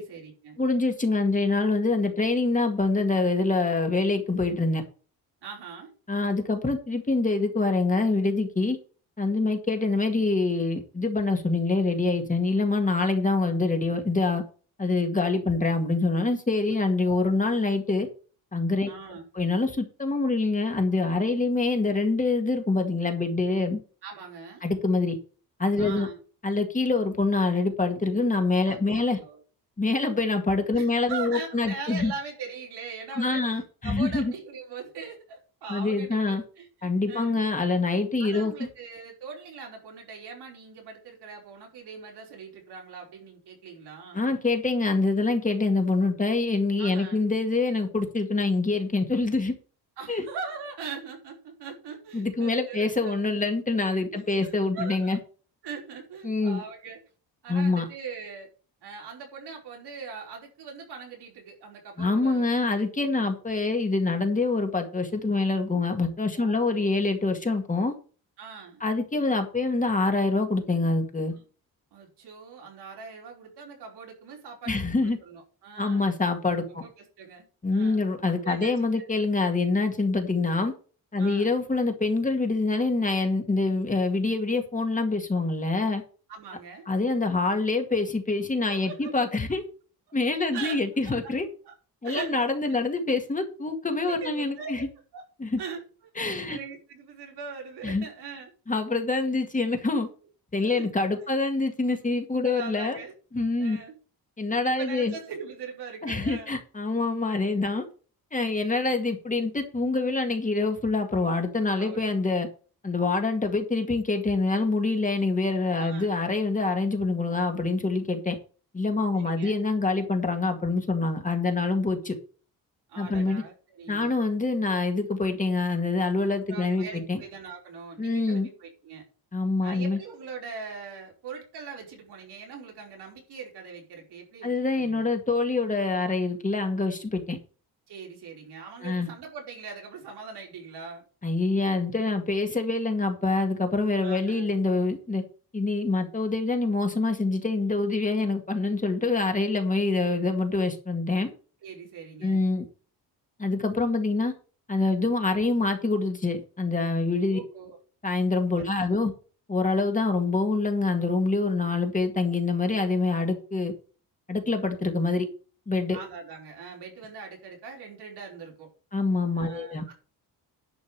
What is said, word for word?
சரிங்க. முடிஞ்சிருச்சுங்க. அன்றைய நாள் வந்து அந்த ட்ரெய்னிங் தான் அப்ப வந்து அந்த இதுல வேலைக்கு போயிட்டுருந்தேன். ஆஹா. ஆ அதுக்கப்புறம் திருப்பி இந்த இதுக்கு வரேங்க விடுதிக்கு. அந்த மாரி கேட்டேன். இந்த மாரி இது பண்ண சொன்னீங்களே ரெடி ஆயிடுச்சான்னு. இல்லம்மா நாளைக்கு தான் அவங்க வந்து ரெடி இது அது காலி பண்றேன் அப்படின்னு சொன்னோனே, சரி அன்றைக்கு ஒரு நாள் நைட்டு தங்குறேன். ஆ. என்னால சுத்தமா முடியலைங்க. அந்த அறையிலயுமே இந்த ரெண்டு இது இருக்கும் பார்த்தீங்களா பெட்டு. ஆமாங்க. அடுக்கு மாதிரி. அதுல ஆ. தான். அதுல கீழ ஒரு பொண்ணு ஆல்ரெடி படுத்துருக்கு. நான் மேல மேல அச்சச்சோ! மேல போய் நான் படுக்கிறேன். மேல தான் ஓப்பனா மேல இருக்கு. எல்லாமே தெரியுங்களே! ஏன்னா வந்து ஆ. கபோர்ட் அப்படிங்கும்போது பாவங்க நீங்க. அதேதான். கண்டிப்பாங்க. ம். அதுல நைட்டு ஆனா இரவு உங்களுக்கு தோணலீங்களா அந்த பொண்ணுட்ட, "ஏம்மா நீ இங்க படுத்திருக்கிற, அப்ப உனக்கும் இதே மாரி தான் சொல்லிட்டு இருக்கிறாங்களா?" அப்படின்னு நீங்க கேட்கலீங்களா? ஆ கேட்டேங்க. அந்த இதெல்லாம் கேட்டேன் இந்த பொண்ணுட்ட. "நீ ஆஹ. எனக்கு இந்த இது எனக்கு புடிச்சிருக்கு. நான் இங்கேயே இருக்கேன்னு" சொல்லுது. இதுக்கு மேல பேச ஒண்ணும் இல்லன்ட்டு நான் அதுகிட்ட பேச விட்டுட்டேங்க. ம். பாவங்க. ஆனா ஆமா. வந்துட்டு, அ அந்த பொண்ணு அப்ப வந்து அ- அதுக்கு வந்து பணம் கட்டிட்டு இருக்கு. அந்த கபோர்டு ஆமாங்க. அதுக்கே நான் அப்ப இது நடந்தே ஒரு பத்து வருஷத்துக்கு மேல இருக்குங்க. பத்து வருஷம் இல்ல ஒரு ஏழு, எட்டு வருஷம் இருக்கும். ஆ. அதுக்கே வந்து அப்பயே வந்து ரூ. ஆறாயிரம் குடுத்தேங்க அதுக்கு. அச்சோ! அந்த ரூ. ஆறாயிரம் குடுத்து அந்த கபோர்டுக்குமே சாப்பாட்டுக்கும் குடுத்துரணும். ஆ. ஆமா சாப்பாடுக்கும். ரொம்ப கஷ்டங்க. ஆ. ம். அதுக்கு அப்புறம் அதே மாரி என்னாச்சுங்க? கேளுங்க. அது என்னாச்சுன்னு பார்த்தீங்கன்னா, அந்த ஆ. இரவு ஃபுல்லா அந்த பெண்கள் விடுதினாலே ந இந்த அ விடிய விடிய ஃபோன்லாம் பேசுவாங்கல்ல. ஆமாங்க. அதே அந்த ஹால்லயே பேசி பேசி நான் எட்டி பார்க்குறேன். மேல இருந்து எட்டி பார்க்குறேன். எல்லாம் நடந்து நடந்து பேசும்போது தூக்கமே வரலங்க எனக்கு. எனக்கு சிரிப்பு சிரிப்பா வருது. அ. அப்படிதான் இருந்துச்சு எனக்கும். இல்ல எனக்கு கடுப்பா தான் இருந்துச்சுங்க. சிரிப்பு கூட அதான் வரல. அதாங்க. அ. ம். என்னடா இப்ப இது? நெனச்சா சிரிப்பு சிரிப்பா இருக்கு. அ. ஆமாமா. அதேதான். அ என்னடா இது இப்படின்ட்டு தூங்கவே இல்ல அன்னைக்கு இரவு ஃபுல்லா. அப்புறம் அடுத்த நாளே போய் பாவங்க. அந்த அந்த வார்டன்ட்ட போய் திருப்பியும் கேட்டேன். என்னால முடியல. எனக்கு வேற ஆ. இது அறை வந்து அரேஞ்ச் பண்ணி குடுங்க அப்படின்னு சொல்லி கேட்டேன். இல்லம்மா அவங்க சரிங்க. மதியம் தான் காலி பண்றாங்க அப்படின்னு சொன்னாங்க. அந்த நாளும் போச்சு. அடடா! அப்புறமேட்டு சரிங்க. நானும் வந்து நான் இதுக்கு போயிட்டேங்க. அந்த இது ஆ அலுவலகத்துக்கு கிளம்பி வேலைக்கு போயிட்டேன். போய் தானே ஆகணும். நீங்க ம். கிளம்பி போயிட்டீங்க. ஆமா. அ அந்த மாரி எப்படி உங்களோட பொருட்கள்லாம் வச்சுட்டு போனீங்க? ஏன்னா உங்களுக்கு அங்க நம்பிக்கையே இருக்காதே வைக்கிறக்கு. எப்படி வச்சுட்டு அதுதான் போனீங்க? என்னோட தோழியோட அறை இருக்குல்ல, அங்க வச்சுட்டு போயிட்டேன். சரி, சரிங்க. ஆ. அவங்கள்ட்ட சண்டை போட்டீங்களே, அதுக்கப்புறம் சமாதானம் ஆயிட்டீங்களா? ஐயய்ய! அதுட்ட நான் பேசவே இல்லங்க அப்ப. அதுக்கப்புறம் வேற வழி ஆஹ. இல்ல. இந்த இந்த இனி மத்த உதவி தான் நீ மோசமா செஞ்சுட்ட. இந்த உதவியாவது எனக்கு பண்ணுன்னு சொல்லிட்டு அறையில போய் இத இத மட்டும் வச்சுட்டு வந்துட்டேன். சரி, சரிங்க. ம். அதுக்கப்புறம் பார்த்தீங்கன்னா, அந்த இதுவும் அறையும் மாத்தி குடுத்துச்சு. அந்த விடுதி ஓஹோ! சாயந்தரம் போல. அச்சச்சோ! அதுவும் ஓரளவு தான் ரொம்பவும் இல்லங்க. அந்த ரூம்லயே ஒரு நாலு பேர் தங்கியிருந்த மாரி அதேமாரி அடுக்கு அடுக்குல படுத்துருக்க மாதிரி பெட்டு. அதான் அதாங்க. அ பெட் வந்து அடுக்கடுக்கா ரெண்டு, ரெண்டு இருந்திருக்கும். ஆமாமா. ஆ. அதேதான்.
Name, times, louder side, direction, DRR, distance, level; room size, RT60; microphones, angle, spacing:
voice 1, 0.0-0.6 5.4-5.9 17.1-17.3 18.9-19.2 24.0-24.6 25.8-26.2 28.7-28.8 29.2-29.4 30.7-37.4 38.2-44.2 46.8-47.2 50.0-53.2 54.0-55.2 55.6-57.0 57.4-58.5 58.8-63.3 66.3-66.9 68.4-68.8 71.2-71.4 71.9-76.1 76.6-78.0 78.4-79.1 81.2-81.6 86.3-86.9 88.7-89.1 90.5-91.3 91.6-91.7 92.0-92.8 94.0-94.9 95.1-95.2 95.6-98.5 100.6-100.9 101.2-101.3 102.4-103.1 103.6-103.9 104.6-106.5 111.7-112.2 115.7-116.2 119.1-119.6 122.9-124.1 126.5-129.0 129.6-135.1 137.9-141.0 144.0-144.6 151.6-152.4 157.3-157.8 158.5-158.9 165.9-168.7 169.3-169.9, right 5 dB, 85° right, 0 dB, 4.9 m, -41 dB
voice 2, 0.6-4.8 6.1-8.8 9.2-14.4 14.8-18.1 18.5-18.9 19.3-23.8 24.6-25.2 25.6-26.1 26.4-29.2 29.8-32.1 33.2-34.3 35.7-36.4 36.8-38.5 44.1-49.5 50.1-50.2 52.1-55.2 56.2-56.6 57.5-57.8 62.0-67.9 68.8-71.3 74.7-75.2 75.8-76.8 77.6-80.7 81.1-86.0 86.9-89.6 90.1-91.5 92.0-94.9 95.4-95.6 96.2-96.6 97.8-98.0 98.7-100.1 100.5-103.0 103.3-103.8 104.4-105.1 106.0-107.8 108.3-112.5 112.8-118.4 118.7-122.2 123.0-123.4 123.9-127.2 128.0-128.5 129.3-130.0 134.4-137.4 138.8-139.1 141.2-145.2 145.5-151.3 152.2-152.7 153.4-154.3 154.7-157.4 158.0-159.1 159.5-163.7 164.3-165.3 165.7-166.0 168.9-169.8, left 3 dB, 20° left, 5 dB, 1.9 m, -25 dB
11.0 x 5.3 x 6.7 m, 0.38 s
cardioid pair, 145°, 39 cm